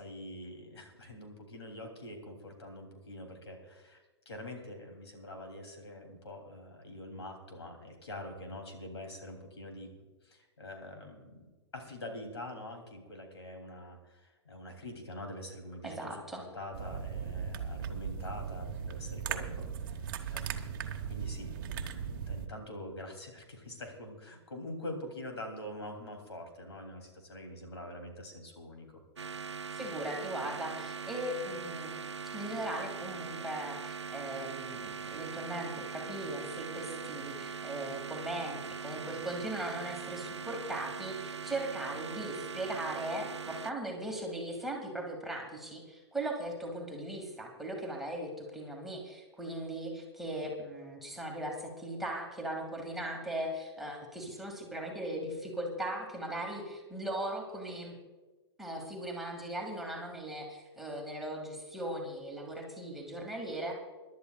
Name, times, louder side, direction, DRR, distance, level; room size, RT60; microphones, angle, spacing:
voice 1, 0.0-9.9 10.2-11.5 11.7-29.0, left 1 dB, 70° left, 4 dB, 3.0 m, -45 dB
voice 2, 15.8-16.4 29.7-31.9 32.3-58.0 58.6-63.7, right 1 dB, ahead, -1 dB, 2.1 m, -38 dB
sound 1, 16.7-22.5, right 7 dB, 45° right, 1.1 m, -38 dB
sound 2, 29.2-43.7, right 6 dB, 80° right, 0.4 m, -41 dB
27.0 x 11.5 x 2.4 m, 1.2 s
figure-of-eight pair, 110°, 14 cm